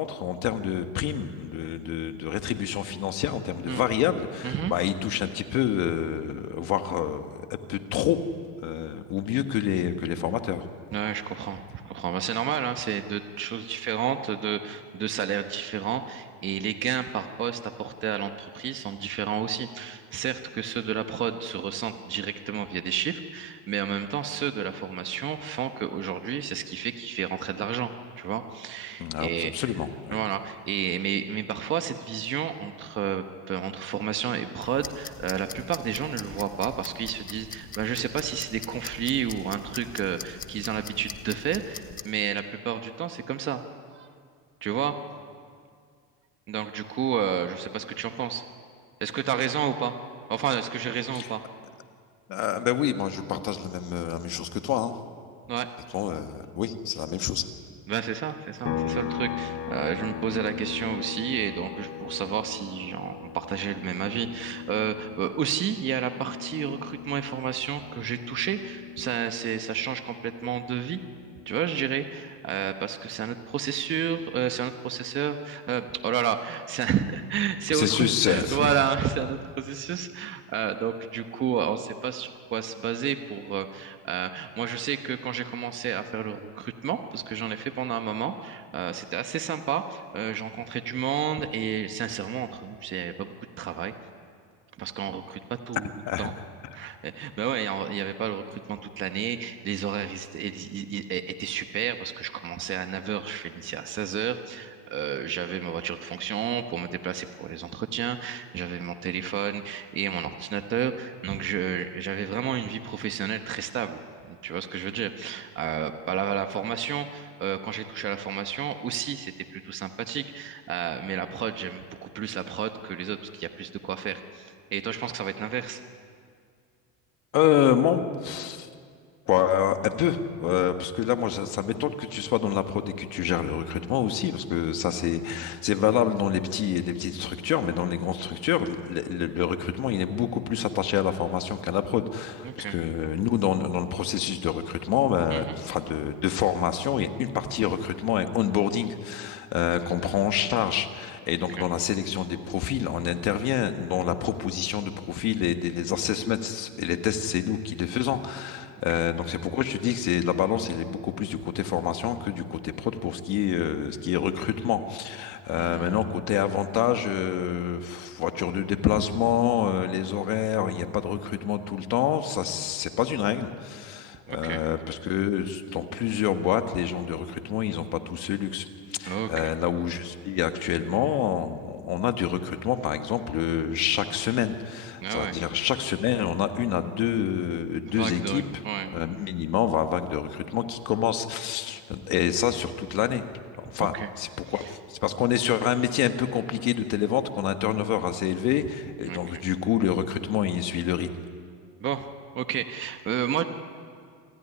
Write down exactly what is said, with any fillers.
En termes de primes, de, de, de rétribution financière, en termes de mmh. variables, mmh. bah, il touche un petit peu, euh, voire euh, un peu trop, euh, ou mieux que les, que les formateurs. Ouais, je comprends. Je comprends. Bah, c'est normal, hein, c'est deux choses différentes, deux, deux salaires différents, et les gains par poste apportés à l'entreprise sont différents aussi. Certes que ceux de la prod se ressentent directement via des chiffres, mais en même temps, ceux de la formation font qu'aujourd'hui, c'est ce qui fait qu'il fait rentrer de l'argent, tu vois. Ah, et, absolument. Voilà. Et, mais, mais parfois, cette vision entre, euh, entre formation et prod, euh, la plupart des gens ne le voient pas parce qu'ils se disent bah, je ne sais pas si c'est des conflits ou un truc euh, qu'ils ont l'habitude de faire, mais la plupart du temps, c'est comme ça. Tu vois? Donc, du coup, euh, je ne sais pas ce que tu en penses. Est-ce que tu as raison ou pas? Enfin, est-ce que j'ai raison ou pas? euh, Ben oui, moi je partage la même, la même chose que toi. Hein. Ouais. Bon, euh, oui, c'est la même chose. Ben c'est ça, c'est ça, c'est ça le truc. Euh, je me posais la question aussi, et donc pour savoir si on partageait le même avis. Euh, euh, aussi, il y a la partie recrutement et formation que j'ai touchée. Ça, c'est, ça change complètement de vie, tu vois, je dirais. Euh, parce que c'est un autre processeur, euh, c'est un autre processeur. Euh, oh là là, c'est un, c'est processus. Autre, voilà, c'est un autre processus. Euh, donc du coup, on ne sait pas sur quoi se baser pour. Euh, euh, moi, je sais que quand j'ai commencé à faire le recrutement, parce que j'en ai fait pendant un moment, euh, c'était assez sympa. Euh, j'ai rencontré du monde et sincèrement, entre nous, c'est pas beaucoup de travail parce qu'on recrute pas tout le temps. Ben ouais, il n'y avait pas le recrutement toute l'année, les horaires étaient super parce que je commençais à neuf heures, je finissais à seize heures, euh, j'avais ma voiture de fonction pour me déplacer pour les entretiens, j'avais mon téléphone et mon ordinateur, donc je, j'avais vraiment une vie professionnelle très stable, tu vois ce que je veux dire. Euh, à la, à la formation, euh, quand j'ai touché à la formation aussi, c'était plutôt sympathique, euh, mais la prod, j'aime beaucoup plus la prod que les autres parce qu'il y a plus de quoi faire. Et toi, je pense que ça va être l'inverse. Euh, bon, ouais, un peu, euh, parce que là, moi, ça, ça m'étonne que tu sois dans la prod et que tu gères le recrutement aussi, parce que ça, c'est, c'est valable dans les petits, les petites structures, mais dans les grandes structures, le, le, le recrutement, il est beaucoup plus attaché à la formation qu'à la prod. Okay. Parce que nous, dans, dans le processus de recrutement, ben, enfin de, de formation, il y a une partie recrutement et onboarding euh, qu'on prend en charge. Et donc, dans la sélection des profils, on intervient dans la proposition de profils et des, les assessments et les tests, c'est nous qui les faisons. Euh, donc, c'est pourquoi je te dis que c'est, la balance elle est beaucoup plus du côté formation que du côté prod pour ce qui est, euh, ce qui est recrutement. Euh, maintenant, côté avantage, euh, voiture de déplacement, euh, les horaires, il n'y a pas de recrutement tout le temps, ça, c'est pas une règle. Okay. Euh, parce que dans plusieurs boîtes, les gens de recrutement, ils n'ont pas tous ce luxe. Okay. Euh, là où je suis actuellement, on a du recrutement, par exemple, chaque semaine. Ah C'est-à-dire ouais. chaque semaine, on a une à deux, deux équipes, de... ouais. euh, minimum, vingt vagues de recrutement qui commencent. Et ça sur toute l'année. Enfin, okay. c'est pourquoi C'est parce qu'on est sur un métier un peu compliqué de télévente, qu'on a un turnover assez élevé. Et okay. donc, du coup, le recrutement, il suit le rythme. Bon, ok. Euh, moi...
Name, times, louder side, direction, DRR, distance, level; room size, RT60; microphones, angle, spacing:
voice 1, 0.0-8.2 8.6-10.7 29.0-30.2 51.1-51.3 52.3-54.9 55.9-57.4 77.7-78.7 96.1-96.3 127.3-128.7 129.3-188.4 188.9-193.2 193.6-201.1, left 11 dB, 60° left, 8 dB, 1.6 m, -27 dB
voice 2, 4.4-4.7 10.9-27.9 28.2-29.5 30.1-43.6 43.9-44.1 44.6-45.0 46.5-48.4 49.0-49.9 50.3-51.4 55.5-55.7 57.9-71.0 71.5-93.9 94.8-95.9 96.2-96.3 96.7-114.0 114.3-125.8 142.4-142.8 145.3-145.6 151.5-151.6 158.9-159.0 165.6-166.0 174.3-174.6 179.1-179.5 185.0-185.4 187.9-188.9 193.8-194.1 194.6-194.7 199.0-199.4 201.8-202.1 202.3-203.4, right 9 dB, 40° right, 8 dB, 1.3 m, -31 dB
sound 1, 34.6-42.0, left 7 dB, 25° left, 1.2 m, -41 dB
sound 2, 58.6-72.2 72.5-74.7, left 10 dB, 45° left, 1.0 m, -38 dB
27.0 x 14.5 x 10.0 m, 2.1 s
cardioid pair, 135°, 32 cm